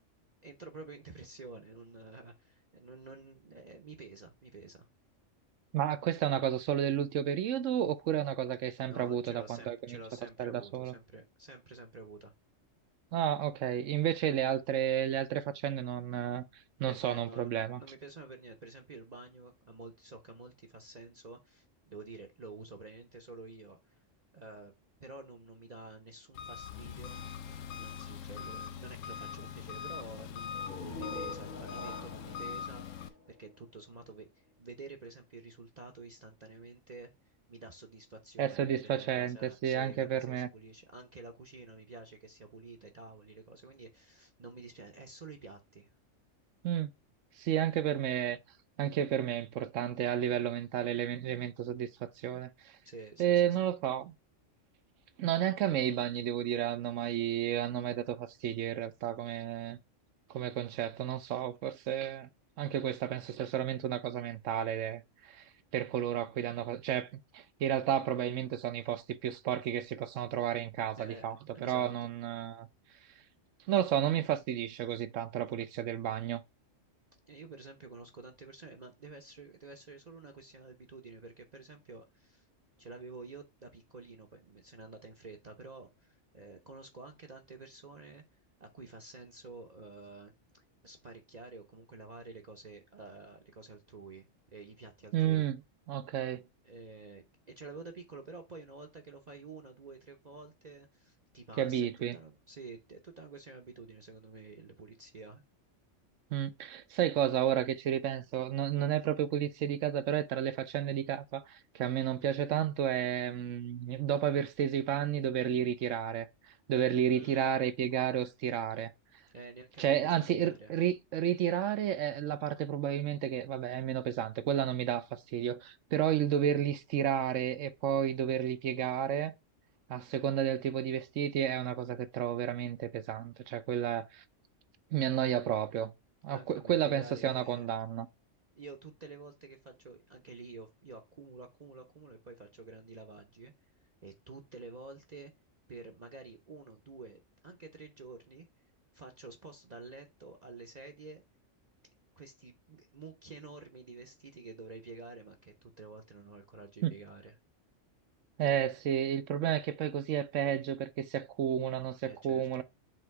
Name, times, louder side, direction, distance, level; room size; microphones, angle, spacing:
voice 1, 0.4-4.9 8.9-12.3 16.9-24.0 24.3-24.7 25.0-37.1 37.5-45.9 52.8-53.6 70.9-71.3 71.5-72.1 77.3-82.4 82.8-88.2 88.6-95.5 96.6-105.4 117.1-117.5 119.3-120.7 136.3-137.7 138.6-143.5 144.0-145.3 145.7-148.5 148.9-151.2 152.2-157.3 162.0-162.6, right 3 dB, 40° right, 0.7 m, -50 dB
voice 2, 5.7-10.0 10.4-10.9 13.1-16.4 16.8-17.8 38.4-40.5 46.6-46.9 47.4-48.4 48.8-52.5 53.2-54.1 55.2-59.8 60.3-62.3 62.6-65.0 65.3-65.4 65.7-72.7 73.7-76.4 95.1-95.6 95.9-96.4 101.6-102.2 106.3-116.3 116.7-118.9 119.8-129.3 129.9-134.2 134.9-135.9 136.2-138.1 156.8-156.9 158.4-162.6, right 10 dB, 75° right, 1.0 m, -32 dB
Engine, 26.3-33.1, left 8 dB, 85° left, 1.0 m, -42 dB
sound 1, 30.5-34.1, left 2 dB, 45° left, 1.3 m, -45 dB
7.6 x 3.0 x 4.6 m
omnidirectional pair, 1.3 m